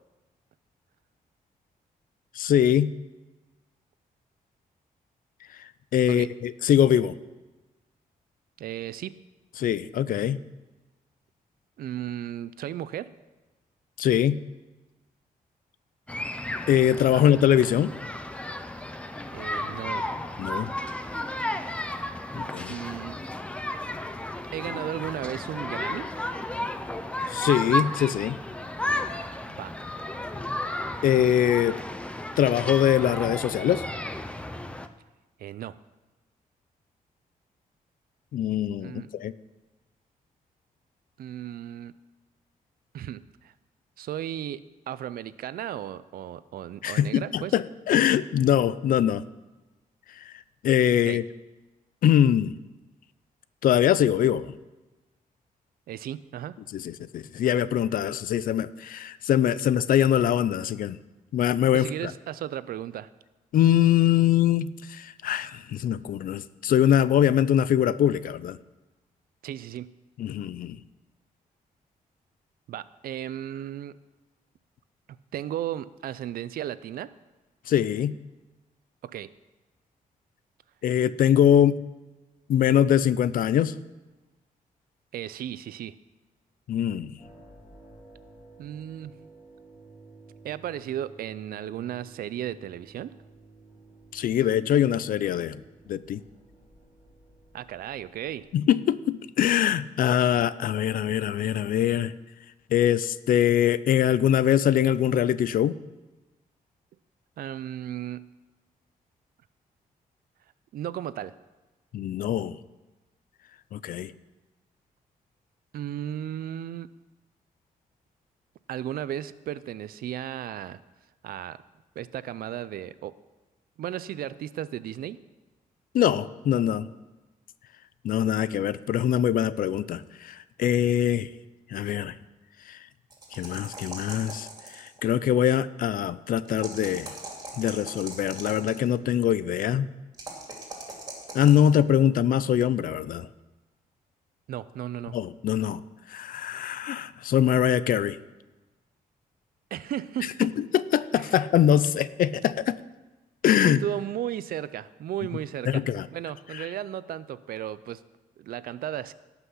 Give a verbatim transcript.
Sí, eh, sigo vivo. Eh, sí. Sí, ok. Mm, ¿soy mujer? Sí. Eh, trabajo en la televisión. Eh, no. No. Ok. Mm, ¿he ganado alguna vez un Grammy? Sí, sí, sí. Va. Eh, trabajo de las redes sociales. Eh, no. Mm, Mm, ok. mm, ¿soy afroamericana o, o- o- o negra? Pues. No, no, no. Ok. Eh, todavía sigo vivo. Eh, sí, ajá. Sí, sí, sí, sí, sí, sí, ya había preguntado eso. Sí, se me, se me, se me está yendo la onda, así que me, me voy a Pues si enfocar. quieres, haz otra pregunta. Mm, ay, no se me ocurre. Soy una, obviamente una figura pública, ¿verdad? Sí, sí, sí. Ujú. Va. Em, ¿tengo ascendencia latina? Sí. Ok. Eh, tengo menos de cincuenta años. Eh, sí, sí, sí. Mm. Mm, ¿he aparecido en alguna serie de televisión? Sí, de hecho hay una serie de, de ti. Ah, caray, ok. Ah, a ver, a ver, a ver, a ver. Este, ¿eh, ¿alguna vez salí en algún reality show? Am, no como tal. No. Ok. Mm, ¿alguna vez pertenecía a esta camada de... o- bueno, sí, de artistas de Disney? No, no, no. No, nada que ver, pero es una muy buena pregunta. Eh, a ver, ¿qué más? ¿Qué más? Creo que voy a, a tratar de, de resolver. La verdad que no tengo idea. Ah, no, otra pregunta más. Soy hombre, ¿verdad? No, no, no, no. Oh, no, no. Soy Mariah Carey. No sé. Estuvo muy cerca, muy, muy cerca. Cerca. Bueno, en realidad no tanto, pero pues la cantada sí.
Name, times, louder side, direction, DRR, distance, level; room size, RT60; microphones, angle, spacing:
voice 1, 2.4-2.9 5.9-7.2 9.6-10.4 14.0-14.4 16.7-17.9 20.4-20.7 22.4-22.7 27.3-28.4 31.0-31.8 32.4-33.8 38.3-39.3 46.8-49.2 50.3-50.4 50.6-51.2 52.0-52.5 53.6-54.5 56.7-61.0 61.3-62.1 63.5-68.6 70.2-70.8 77.7-78.1 80.8-81.8 82.5-83.7 86.7-87.1 94.1-95.6 95.9-96.2 98.5-102.1 102.7-105.7 111.9-112.6 113.7-114.1 125.9-126.9 128.0-131.3 131.7-132.1 132.7-132.8 133.3-134.5 134.7-137.1 137.6-139.9 141.3-143.3 145.1-145.8 146.1-148.2 150.4-150.5 150.9-152.8 153.4-153.8 155.7-156.1 156.5-156.7, left 10 dB, 70° left, 17 dB, 0.4 m, -23 dB
voice 2, 8.6-9.1 11.8-13.1 17.0-17.2 19.3-20.0 22.7-23.2 24.5-26.1 29.5-29.7 35.4-35.8 38.8-39.1 41.2-41.9 42.9-43.5 44.0-47.5 51.0-51.2 55.9-56.6 61.7-63.1 69.4-70.0 72.7-74.0 75.3-77.1 79.0-79.3 85.1-85.9 88.6-89.3 90.4-93.2 97.5-98.5 107.4-108.3 110.7-111.3 115.7-116.9 118.7-120.8 121.2-121.6 122.0-123.2 123.8-125.2 144.5-145.2 149.7-150.5 151.2-151.4 153.6-155.8 156.1-158.0 158.4-159.1, right 11 dB, 90° right, 16 dB, 0.5 m, -35 dB
sound 1, 16.1-34.9, left 1 dB, 10° left, 0.5 m, -33 dB
sound 2, 87.2-98.4, right 2 dB, 25° left, 4.1 m, -53 dB
sound 3, 133.1-135.0 136.4-138.8 140.1-141.7, right 2 dB, 25° right, 2.7 m, -40 dB
17.5 x 5.9 x 5.6 m, 1.1 s
wide cardioid pair, 150°, 15 cm